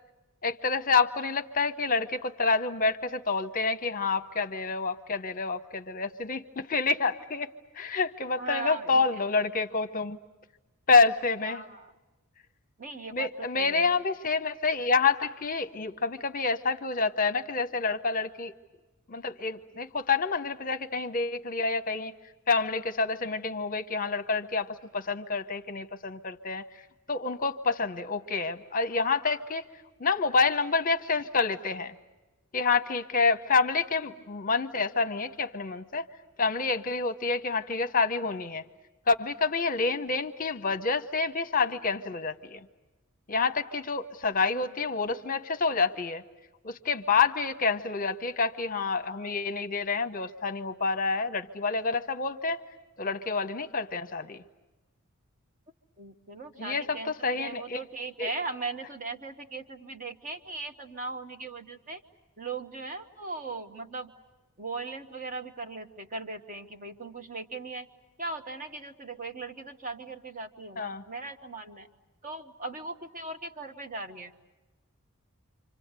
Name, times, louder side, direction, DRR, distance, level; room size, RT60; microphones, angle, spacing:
voice 1, 0.4-7.5 7.7-10.2 10.9-11.6 13.1-18.5 19.1-22.1 22.5-26.8 27.1-29.6 30.0-31.9 32.5-36.1 36.4-38.6 39.1-42.6 43.3-46.2 46.6-52.6 53.0-54.4 56.6-57.8 58.2-58.3 70.8-71.0, left 4 dB, 40° left, 11 dB, 0.8 m, -28 dB
voice 2, 8.4-9.0 11.4-11.9 12.8-14.0 44.5-44.6 56.0-62.0 62.4-64.1 64.6-67.9 68.2-71.9 72.2-74.3, right 3 dB, 35° right, 6 dB, 1.3 m, -38 dB
28.0 x 25.5 x 8.1 m, 1.1 s
head